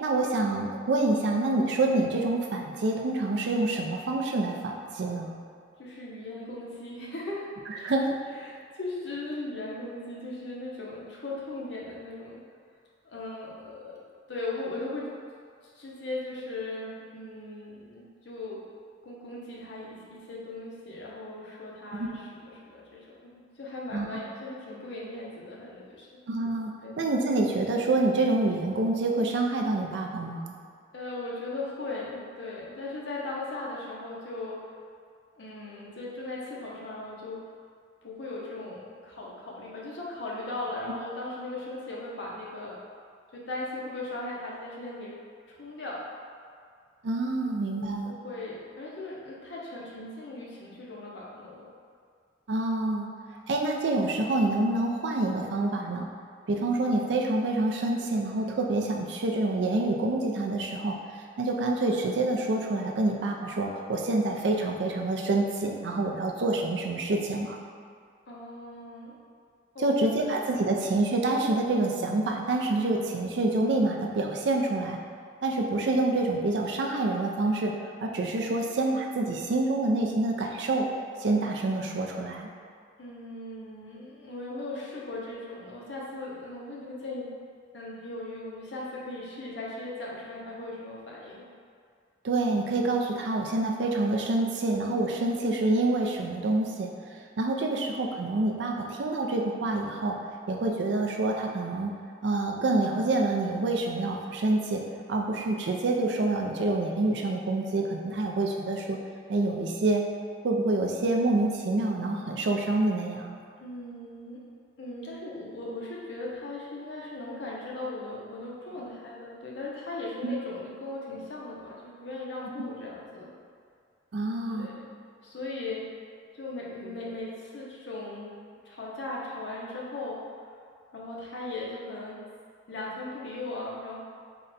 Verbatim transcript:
那我想问一下，那你说你这种反击通常是用什么方式来反击呢？就是语言攻击。就是真的是语言攻击，就是那种戳痛点的那种。呃，对，我我就会直接就是，嗯，就攻攻击他一一些东西，然后说他什么什么这种，就还蛮蛮就是挺不给面子的，反正就是，啊，对。那你自己觉得说你这种语言攻击会伤害到你爸爸吗？呃，我觉得会，对，但是在当下的时候就，嗯，就正在气头上，然后就不会有这种考考虑吧。就算考虑到了，然后当时那个生气也会把那个就担心会不会伤害他这件事情给冲掉。啊，明白了。就会反正就是嗯太沉沉浸于情绪中了吧，可能。哦，哎，那这种时候你能不能换一个方法呢？比方说你非常非常生气，然后特别想去这种言语攻击他的时候，那就干脆直接的说出来，跟你爸爸说，我现在非常非常的生气，然后我要做什么什么事情了。嗯，我就直接把自己的情绪、当时的这个想法、当时的这个情绪就立马的表现出来，但是不是用这种比较伤害人的方式，而只是说先把自己心中的内心的感受先大声的说出来。嗯，我有没有试过这种的？我下次嗯，我觉得你这个建议嗯挺有用，我下次可以试一下，直接讲出来看会有什么反应。对，你可以告诉他我现在非常的生气，然后我生气是因为什么东西，然后这个时候可能你爸爸听到这个话以后，也会觉得说他可能呃更了解了你为什么要生气，而不是直接就受到你这种言语上的攻击，可能他也会觉得说，哎，有一些会不会有些莫名其妙，然后很受伤的那样。嗯嗯，但是我我我是觉得他是应该是能感知到我的我的状态的，对，但是他也是那种就跟我挺像的嘛，就不愿意让步这样子。对，啊，所以就每每每次这种吵架吵完之后，然后他也就可能两天不理我，然后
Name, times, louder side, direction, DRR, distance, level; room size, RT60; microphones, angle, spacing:
voice 1, 0.0-5.4 7.8-8.2 21.9-22.1 23.9-24.1 26.3-30.6 47.0-48.1 52.5-53.1 53.5-56.1 56.5-61.0 61.4-67.6 69.8-75.0 75.4-77.7 78.0-80.9 81.2-82.5 92.2-96.9 97.4-100.2 100.5-101.9 102.2-104.8 105.1-109.0 109.3-110.0 110.4-113.4 120.2-120.4 124.1-124.7, right 2 dB, 75° right, 1 dB, 0.4 m, -27 dB
voice 2, 5.8-7.9 8.3-12.4 13.0-14.0 14.3-15.1 15.8-18.6 19.0-26.2 26.8-27.0 30.9-34.7 35.4-37.4 38.0-42.8 43.3-45.2 45.5-46.0 47.8-51.7 68.3-69.2 69.7-70.3 83.0-87.3 87.7-91.4 113.6-114.4 114.8-123.3 124.5-124.9 125.2-125.9 126.3-128.3 128.6-130.2 130.9-132.2 132.7-134.0, left 2 dB, 80° left, -5 dB, 0.8 m, -38 dB
3.8 x 2.2 x 3.9 m, 2.2 s
head